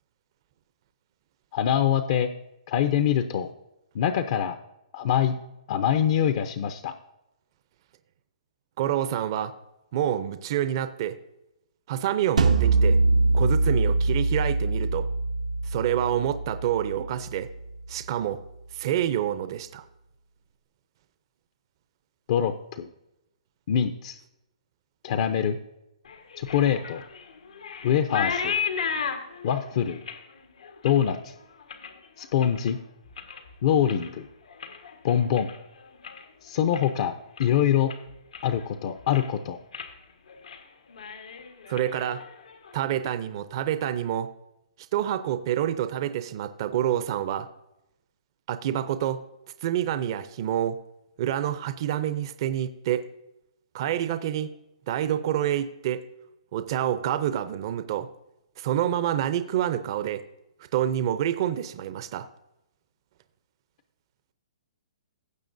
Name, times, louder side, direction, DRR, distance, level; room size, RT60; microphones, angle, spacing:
voice 1, 1.5-2.3 2.7-3.5 3.9-4.6 4.9-5.4 5.7-6.9 22.3-22.9 23.7-24.2 25.0-25.6 26.4-27.0 27.8-28.5 29.4-30.0 30.8-31.3 32.2-32.8 33.6-34.2 35.0-35.5 36.4-37.1 37.4-37.9 38.4-39.6, left 9 dB, 45° left, 9 dB, 0.6 m, -24 dB
voice 2, 8.8-9.5 9.9-11.2 11.9-13.0 13.3-15.1 15.6-17.5 17.9-18.4 18.7-19.8 41.7-42.2 42.7-44.3 44.9-47.5 48.5-49.2 49.6-50.8 51.2-53.0 53.7-54.5 54.9-56.0 56.5-58.1 58.6-60.2 60.7-62.3, right 11 dB, 40° right, 11 dB, 0.6 m, -27 dB
sound 1, 12.4-17.5, right 3 dB, 85° right, 0.9 m, -23 dB
sound 2, 26.1-32.7 33.1-33.5 33.8-36.3 36.6-37.0 37.4-37.5 37.9-38.7 39.0-39.4 39.7-39.9 40.3-40.6 40.9-42.8, left 6 dB, 85° left, 1.4 m, -35 dB
16.0 x 7.0 x 2.6 m, 0.89 s
hypercardioid pair, 155°, 4 cm